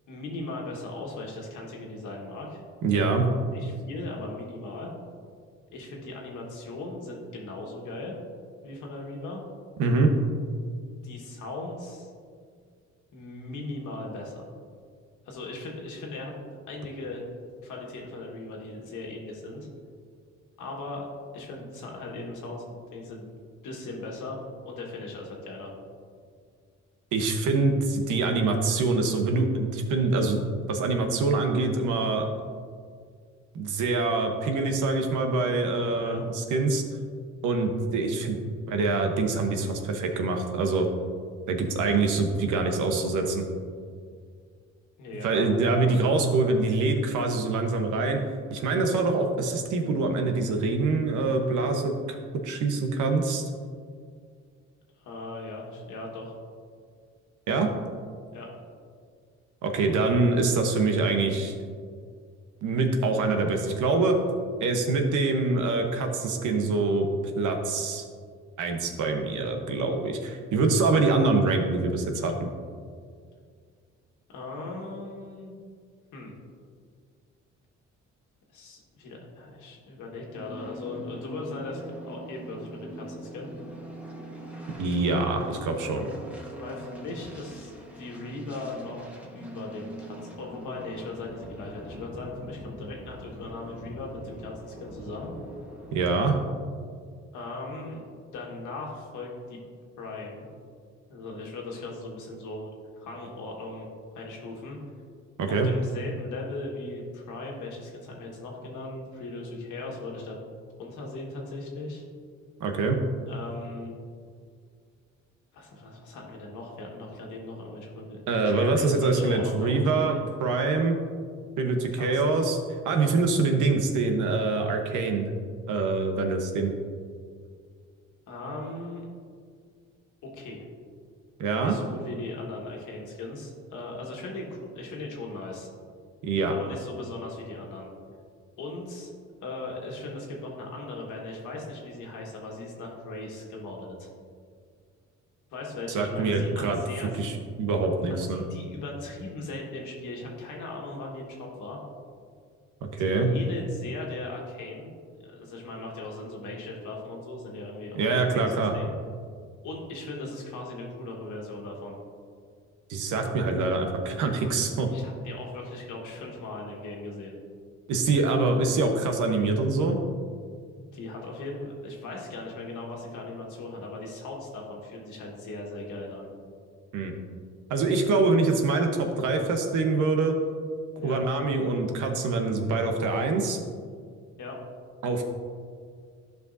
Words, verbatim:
minimal besser aus, weil ich das Kantige-Design mag. Ja. Nicht viel, aber minimal. Ich finde, die Animationen sind genauso geil wie von der Reaver. Mhm. Die Sounds minimal besser. Also ich finde, ich finde, er hat einige Qualitäten von der Reaver, die sehr ähnlich sind. Aber ich finde halt eben Sounds sind ein bisschen besser und der Finisher ist halt geiler. Ich finde, die Animation ist so, ich bin, also was Animation angeht, immer sehr pingelig, sage ich mal, bei äh, Skins. Und ich finde, bei der Dings haben die es fast perfekt gemacht. Also da gibt es eigentlich so wie gar nichts auszusetzen. Ja. Weil da haben wir die rausgeholt, wenn die lädt quasi so langsam rein. Ich meine, das war doch auch, ist das die, wo du am Ende diese Regenblase äh, kaputt schießen kannst? Ah, ja, ja, doch. Ja? Ja. Okay, dann ist das für mich eigentlich mit auch einer der besten. Ich glaube, er ist mit dem äh, Katzenskin so Platz eins bei mir, glaube ich. Wie würdest du aber die anderen ranken, die wir bis jetzt hatten? Um, hm. Ist wieder, ich überlege gerade. Also, du würdest sagen, das ist auch ebenbürtig mit dem Katzenskin? Ja, ich glaube schon. Weil für mich ist die Reaver noch über dem Transport. Wobei, nee, ich würde sagen, die Gleichheit. Ich würde sagen, für mich kommt direkt nach der Übernahme Reaver mit dem Katzenskin zusammen. Ja. Ähm, danach folgt die Prime. Also ich würde das Ganze so ein bisschen so Rangordnung einstufen. Okay. Auf demselben Level wie Prime, welches Skins hat mir jetzt noch genannt? Prelude to Chaos würde ich da drunter sehen tatsächlich. Okay. Ähm, was, was, was hatten wir denn noch? Wir hatten doch gerade eben noch irgendwelche Gründe. Äh, weil was ist jetzt alles gelernt? Reaver, Prime, Prelude to Chaos. Ah, wie findest du den Dings, den äh, Arcane, äh, wenn das den? Um, okay. Ja. Nicht so gut wie die anderen Arcane Skins. Uh, also ich finde den, ich find den schon nice. Ja. Aber nicht so besonders wie die anderen. Und uh, ich finde, es gibt noch eine andere Band. Ich weiß nicht, wie sie heißt, aber sie ist nach Grace gemoddet. Weißt du, welche? Sagt mir gerade wirklich überhaupt nichts. Ne? Die übertrieben selten im Spiel. Ich habe keine Ahnung, wann die im Shop war. Okay. Die ähnelt sehr der Arcane. Also ich meine, macht ja auch Sinn, so Makeshift-Waffen und so sind ja irgendwie... Ja, ja, klar, klar. Und ich finde, das ist quasi eine coolere Version davon. Die sagt mir halt leider einfach gar nichts. So. Ich habe die auch wirklich, glaube ich, fünfmal in dem Game gesehen. Ist die aber, ist die auch krass animiert und so? Die hat auf jeden Fall, ich weiß gar nicht mehr genau, was sie für Animation hat, aber die Sounds davon fühlen sich halt sehr, sehr geil an. Hm. Also ich glaube, wenn ich jetzt meine Top drei festlegen würde, Kuranami und Katzen wären beide auf der eins. Ja. Auf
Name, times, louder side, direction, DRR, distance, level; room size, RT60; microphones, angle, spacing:
voice 1, 0.1-2.6 3.5-4.9 5.7-8.2 8.6-9.4 11.0-12.1 13.1-14.5 15.2-16.3 16.7-17.2 17.6-19.7 20.6-21.0 21.3-23.3 23.6-24.4 24.6-25.7 36.0-36.3 45.0-45.9 55.0-56.3 58.3-58.5 74.3-75.5 76.1-76.3 78.5-83.5 85.3-85.4 86.5-89.0 89.3-95.3 97.3-99.6 100.0-100.5 101.1-103.9 104.1-104.8 105.5-110.4 110.8-112.0 113.3-113.9 115.5-120.3 121.9-122.5 128.3-129.0 130.2-130.6 131.6-135.7 136.5-137.9 138.6-139.1 139.4-144.1 145.5-147.2 148.0-151.8 153.0-154.9 155.2-158.0 158.3-158.4 158.7-158.9 159.6-162.0 164.9-167.3 170.7-176.3 181.0-181.2 184.4-184.6, left 2 dB, 80° left, -1 dB, 1.6 m, -38 dB
voice 2, 2.8-3.3 9.8-10.1 27.1-30.4 30.7-32.3 33.5-36.8 37.4-38.4 38.7-40.9 41.5-43.4 45.2-48.2 48.5-52.2 52.4-53.5 57.5-57.7 59.6-61.5 62.6-64.2 64.6-67.1 67.4-68.0 68.6-72.5 84.8-86.1 95.9-96.4 105.4-105.7 112.6-113.0 118.3-121.0 121.6-122.6 122.9-125.3 125.7-126.7 131.4-131.8 136.2-136.5 145.9-146.8 147.2-148.4 152.8-153.3 158.0-158.7 162.9-164.9 167.9-170.0 176.9-177.1 177.7-180.3 181.0-183.6 185.0-185.2, right 3 dB, 80° right, 4 dB, 1.0 m, -25 dB
sound 1, 80.3-96.1, equal, 5° right, 1.3 m, -43 dB
12.0 x 5.2 x 2.6 m, 2.1 s
cardioid pair, 90°, 30 cm